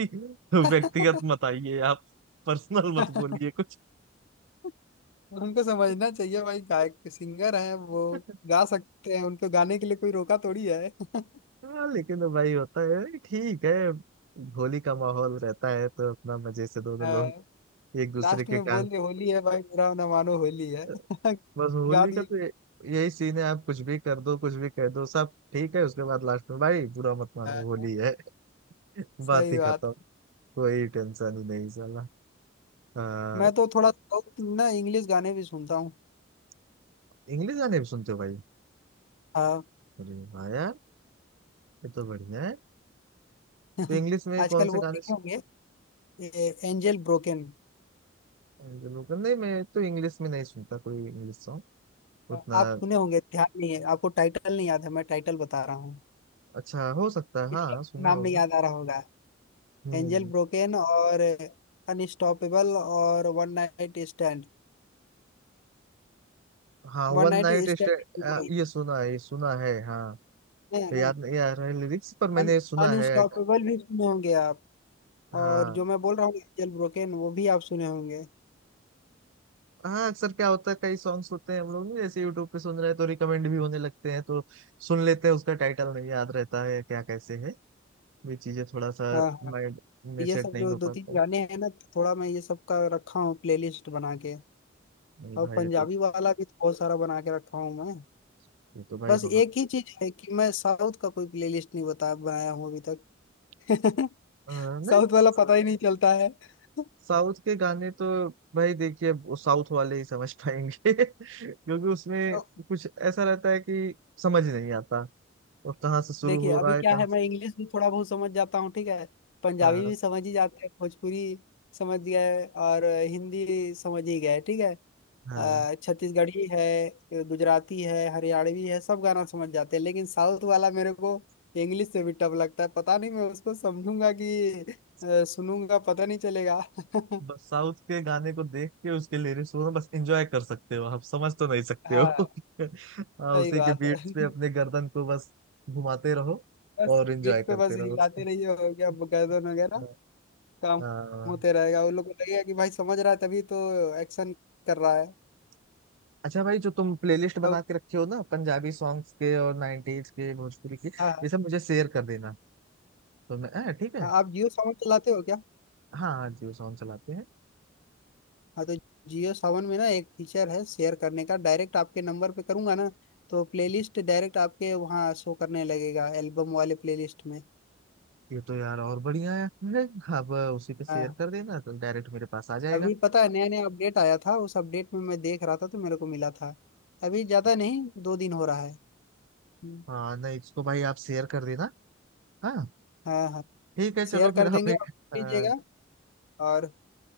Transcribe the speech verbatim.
व्यक्तिगत मत आइए आप, पर्सनल मत बोलिए कुछ। उनको समझना चाहिए भाई, गायक सिंगर हैं वो, गा सकते हैं, उनको गाने के लिए कोई रोका थोड़ी है। हाँ लेकिन तो भाई होता है, ठीक है, होली का माहौल रहता है तो अपना मजे से दोनों लोग एक दूसरे लास्ट के में कान। बोल दे होली है भाई, बुरा ना मानो होली है। बस गा होली का दिए। तो ये- यही सीन है, आप कुछ भी कर दो कुछ भी कह दो सब ठीक है, उसके बाद लास्ट में भाई बुरा मत मानो हाँ, होली है। बात सही ही बात। खत्म, कोई टेंशन ही नहीं साला। हाँ। मैं तो थोड़ा साउथ ना इंग्लिश गाने भी सुनता हूँ। इंग्लिश गाने भी सुनते हो भाई? हाँ। अरे वाह यार, ये तो बढ़िया है। तो इंग्लिश में कौन आजकल से वो गाने? देखे होंगे, एंजल ब्रोकन। लोकल नहीं, मैं तो इंग्लिश में नहीं सुनता कोई इंग्लिश सॉन्ग उतना। आप सुने होंगे, ध्यान नहीं है आपको, टाइटल नहीं याद है, मैं टाइटल बता रहा हूँ। अच्छा हो सकता है, हाँ सुना नाम नहीं होगा। याद आ रहा होगा। एंजल हम्म। ब्रोकन और अनस्टॉपेबल और वन नाइट स्टैंड। हाँ one one night night stay, stand. ये सुना है, ये सुना है हाँ। याद नहीं आ रहा है लिरिक्स, पर मैंने सुना है। अनस्टॉपेबल भी सुने होंगे आप। और हाँ। जो मैं बोल रहा हूँ एंजल ब्रोकन, वो भी आप सुने होंगे। हाँ अक्सर क्या होता है, कई सॉन्ग्स होते हैं हम लोग भी जैसे यूट्यूब पे सुन रहे हैं तो रिकमेंड भी होने लगते हैं, तो सुन लेते हैं, उसका टाइटल नहीं याद रहता है क्या कैसे है, ये चीजें थोड़ा सा हाँ हाँ। माइंड में ये सेट सब नहीं जो हो दो तीन पाता। गाने हैं ना, थोड़ा मैं ये सब का रखा हूँ प्लेलिस्ट बना के। नहीं और भाई ये तो, पंजाबी वाला भी तो बहुत सारा बना के रखा हूँ मैं। ये तो भाई बस बहुत। एक ही चीज है कि मैं साउथ का कोई प्लेलिस्ट नहीं बता बनाया हूँ अभी तक। अ, नहीं, साउथ वाला पता ही नहीं चलता है। साउथ के गाने तो भाई देखिए वो साउथ वाले ही समझ पाएंगे क्योंकि उसमें तो कुछ ऐसा रहता है कि समझ नहीं आता और कहाँ से शुरू देखिए हो रहा अभी है क्या कहाँ है, मैं से। इंग्लिश भी थोड़ा बहुत समझ जाता हूँ, ठीक है। पंजाबी हाँ। भी समझ ही जाते हैं, भोजपुरी समझ गए, और हिंदी समझ ही गए, ठीक है। हाँ। अ, छत्तीसगढ़ी है, गुजराती है, हरियाणवी है, सब गाना समझ जाते हैं। लेकिन साउथ वाला मेरे को इंग्लिश से भी टफ लगता है, पता नहीं मैं उसको समझूंगा कि अ, सुनूंगा, पता नहीं चलेगा। बस साउथ के गाने को देख के उसके लिरिक्स को ना बस एंजॉय कर सकते हो, आप समझ तो नहीं सकते हो। हाँ, हाँ, सही उसी के बात बीट्स पे है। अपने गर्दन को बस घुमाते रहो बस और एंजॉय बीच पे बस करते रहो उसको। हिलाते रहिए, हो गया गर्दन वगैरह, काम हाँ। होते रहेगा। उन लोग को लगेगा कि भाई समझ रहा है, तभी तो एक्शन कर रहा है। अच्छा भाई, जो तुम प्लेलिस्ट तो बना के रखे हो ना पंजाबी सॉन्ग्स के और नाइनटीज के भोजपुरी के, हाँ ये सब मुझे शेयर कर देना। तो मैं हाँ, ठीक है। हाँ, आप जियो सावन चलाते हो क्या? हाँ हाँ जियो सॉन्ग चलाते हैं। हाँ, तो जियो सावन में ना एक फीचर है शेयर करने का, डायरेक्ट आपके नंबर पे करूंगा ना, तो प्लेलिस्ट डायरेक्ट आपके वहाँ शो करने लगेगा, एल्बम वाले प्लेलिस्ट में। ये तो यार और बढ़िया है, अब उसी पे शेयर हाँ, कर देना तो डायरेक्ट मेरे पास आ जाएगा। अभी पता है नया नया अपडेट आया था, उस अपडेट में मैं देख रहा था तो मेरे को मिला था। अभी ज्यादा नहीं, दो दिन हो रहा है। हम्म, हाँ नहीं, इसको भाई आप शेयर कर देना। हाँ। हाँ हाँ, ठीक है चलो शेयर फिर कर देंगे, हमें। आप हाँ, कीजिएगा। और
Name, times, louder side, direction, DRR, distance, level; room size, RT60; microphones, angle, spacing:
voice 1, 0.0-2.0 2.5-3.5 8.1-8.4 11.6-14.0 14.4-17.3 17.9-18.9 20.9-21.0 21.6-22.5 22.8-28.2 29.0-29.9 30.6-32.1 33.0-33.5 37.3-38.4 40.0-40.8 41.8-42.6 43.9-45.0 48.6-51.6 52.3-52.8 56.5-58.4 59.8-60.3 66.8-70.2 70.9-73.2 75.3-75.8 79.8-87.6 88.2-91.2 95.2-95.9 98.7-99.2 104.5-105.0 107.1-112.4 112.7-115.1 115.6-117.1 119.6-119.9 125.3-125.7 137.2-142.3 142.6-145.2 145.7-146.4 146.9-148.0 149.8-149.9 150.8-151.4 156.2-162.4 163.3-164.1 165.9-167.3 178.3-182.9 189.9-191.7 192.4-192.7 193.8-194.8 195.1-195.5, right 6 dB, 85° right, 0.5 m, -29 dB
voice 2, 5.3-6.9 7.2-11.2 17.0-17.3 18.2-20.9 21.2-21.4 21.9-22.2 27.5-27.6 29.3-29.8 33.3-35.9 39.3-39.6 43.8-44.0 44.4-45.4 46.2-47.5 52.3-56.0 58.0-59.0 59.9-61.5 61.9-64.4 67.1-67.9 68.4-68.5 70.7-71.1 72.4-72.5 72.8-74.6 75.3-78.3 89.1-89.4 90.2-94.4 95.4-96.4 96.6-98.0 99.1-103.0 103.7-104.1 104.5-104.7 104.9-106.3 106.8-106.9 112.3-112.4 116.2-119.1 119.4-120.5 120.8-121.4 121.8-124.8 125.4-131.2 131.5-134.7 135.0-136.7 136.9-137.2 141.9-142.2 143.3-144.3 146.8-146.9 147.2-149.8 150.6-150.8 151.2-154.3 154.7-155.1 157.4-157.6 161.0-161.2 164.0-165.4 168.6-168.8 169.1-172.9 173.3-177.4 180.9-181.1 182.7-186.5 187.0-188.8 189.6-189.8 193.1-193.4 194.1-194.8 195.1-195.6 196.4-196.7, left 6 dB, 75° left, 0.4 m, -26 dB
open air
head